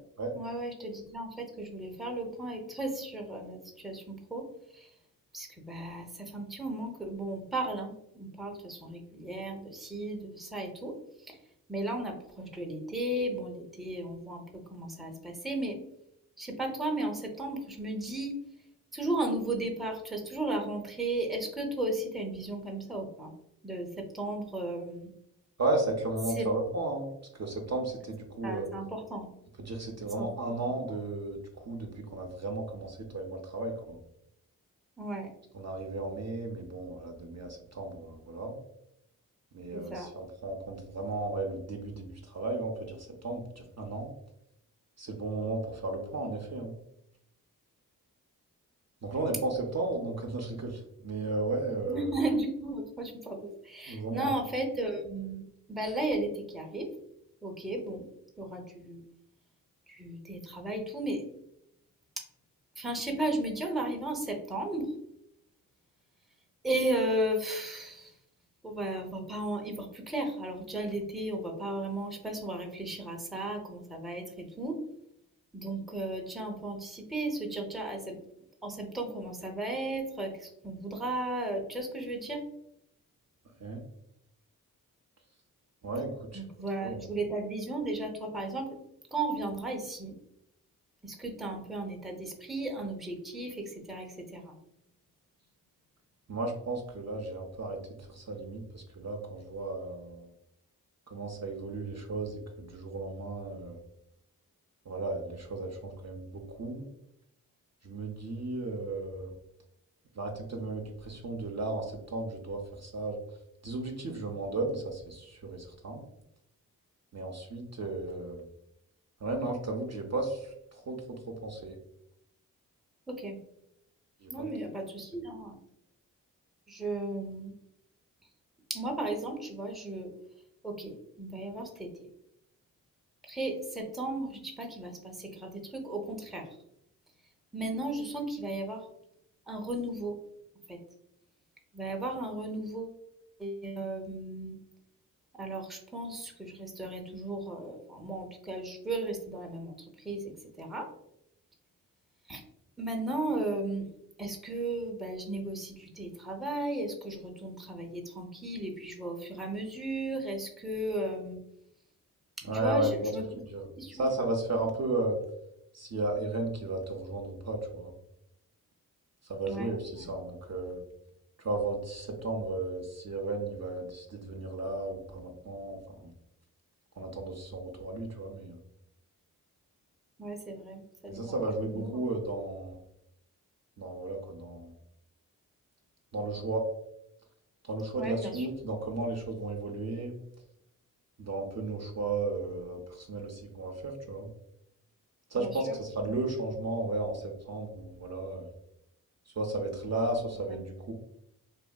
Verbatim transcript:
Ouais. Ouais, ouais, je te disais en fait que je voulais faire le point avec toi sur euh, notre situation pro, puisque bah, ça fait un petit moment que, bon, on parle, hein, on parle de façon régulière, de ci, de ça et tout, mais là on approche de l'été, bon l'été on voit un peu comment ça va se passer, mais je sais pas toi, mais en septembre je me dis toujours un nouveau départ, tu vois, c'est toujours la rentrée, est-ce que toi aussi tu as une vision comme ça ou pas? De septembre, euh, Ouais, ça va être le moment de faire c'est le point, hein, parce que septembre, c'était du coup, bah, euh, c'est important, on peut dire que c'était c'est vraiment un important. an de, du coup, depuis qu'on a vraiment commencé, toi et moi, le travail, quoi. Ouais, Parce qu'on est arrivé en mai, mais bon, voilà, de mai à septembre, euh, voilà. Mais c'est euh, ça. si on prend en compte vraiment ouais, le début, début du travail, ouais, on peut dire septembre, on peut dire un an. C'est le bon moment pour faire le point, en effet, hein. Donc là, on n'est pas en septembre, donc non, je rigole. Mais euh, ouais, euh, Du coup, pourquoi je me parle de ça? Non, vraiment. en fait, euh, bah là, il y a l'été qui arrive. Ok, bon, il y aura du, du télétravail, tout, mais enfin, je sais pas, je me dis, on va arriver en septembre et euh, pff, on va, on va pas en- y voir plus clair. Alors, déjà, l'été, on va pas vraiment, je sais pas si on va réfléchir à ça, comment ça va être et tout. Donc, euh, déjà, un peu anticiper, se dire déjà à sept- en septembre comment ça va être, euh, qu'est-ce qu'on voudra, euh, tu vois ce que je veux dire? Ouais, ouais, écoute, je Donc sais pas. voilà, je voulais ta vision déjà, toi par exemple, quand on reviendra ici, est-ce que tu as un peu un état d'esprit, un objectif, et cetera, et cetera. Moi, je pense que là, j'ai un peu arrêté de faire ça limite, parce que là, quand je vois euh, comment ça évolue les choses et que du jour au lendemain, euh, voilà, les choses, elles changent quand même beaucoup, je me dis, euh, je vais arrêter peut-être de me mettre une pression de là, en septembre, je dois faire ça. Des objectifs, je m'en donne, ça c'est sûr et certain. Mais ensuite, euh, ouais, non, je t'avoue que j'ai pas su- trop, trop, trop pensé. Ok, J'ai non pas mais il n'y a trop pas de pensé. souci, hein. Je... Moi par exemple, tu vois, je... Ok, il va y avoir cet été. Après septembre, je dis pas qu'il va se passer grave des trucs, au contraire. Maintenant, je sens qu'il va y avoir un renouveau, en fait. Il va y avoir un renouveau. Et, euh, alors, je pense que je resterai toujours, euh, enfin, moi en tout cas, je veux rester dans la même entreprise, et cetera. Maintenant, euh, est-ce que bah, je négocie du télétravail? Est-ce que je retourne travailler tranquille et puis je vois au fur et à mesure? Est-ce que, euh, Ouais, tu vois, ouais, je, je vois je ce me que pose tu veux dire. des questions. Ça, ça va se faire un peu euh, s'il y a Eren qui va te rejoindre ou pas, tu vois. Ça va jouer Ouais, aussi ça. Donc, euh, tu vas voir dix septembre euh, si Eren il va décider de venir là ou pas maintenant. Enfin, qu'on attende aussi son retour à lui, tu vois. Mais, euh, ouais, c'est vrai. Ça et ça, ça va dépendra jouer de nous, beaucoup hein. euh, dans, dans, voilà, quoi, dans, dans le choix. Dans le choix de Ouais, la bien sûr. suite, dans comment les choses vont évoluer, dans un peu nos choix euh, personnels aussi qu'on va faire, tu vois. Ça, je Bien pense que sûr. ce sera le changement ouais, en septembre. Où, voilà, euh, soit ça va être là, soit ça va être du coup.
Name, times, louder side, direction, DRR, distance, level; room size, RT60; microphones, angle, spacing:
voice 1, 0.3-4.5 4.7-4.9 5.3-10.9 11.2-11.4 11.7-14.4 14.7-15.8 16.4-18.4 18.9-23.3 23.6-25.1 26.3-26.5 28.4-29.3 30.2-30.3 35.0-35.3 39.7-40.1 51.8-55.4 55.7-56.9 57.4-58.1 58.4-59.0 59.9-61.2 62.2-62.3 62.8-64.9 66.6-68.1 68.6-74.8 75.5-78.2 78.6-82.4 86.3-88.7 89.1-90.1 91.0-94.6 123.1-123.4 124.3-125.5 126.7-127.5 128.7-130.1 130.6-131.9 133.3-136.5 137.5-138.9 139.5-140.2 140.7-140.8 141.7-143.0 143.4-144.6 145.3-150.3 150.6-150.9 152.3-152.4 152.8-153.9 154.2-161.4 162.5-163.4 163.7-164.1 169.5-170.1 180.2-181.4 181.7-182.0 187.9-188.5 195.3-195.8 196.0-196.1 200.5-200.6, right 2 dB, ahead, 1 dB, 0.6 m, -35 dB
voice 2, 25.6-28.7 29.6-34.0 35.5-38.6 39.5-44.1 45.0-46.7 49.0-52.1 53.9-54.3 83.6-83.8 85.8-86.4 86.8-87.0 96.3-97.8 98.1-100.3 101.1-103.8 104.9-106.8 107.8-109.3 110.2-113.2 113.6-116.0 117.1-118.4 119.2-121.8 124.2-124.5 125.0-125.1 162.5-163.1 163.5-163.6 163.9-165.2 165.7-167.9 169.3-170.8 171.4-176.1 177.0-178.6 181.1-182.8 183.8-184.7 186.1-186.7 187.7-190.1 191.2-194.3 195.3-198.5 199.4-200.9, right 2 dB, 45° right, 1 dB, 0.5 m, -34 dB
2.6 x 2.5 x 2.2 m, 0.78 s
supercardioid pair, 40°, 39 cm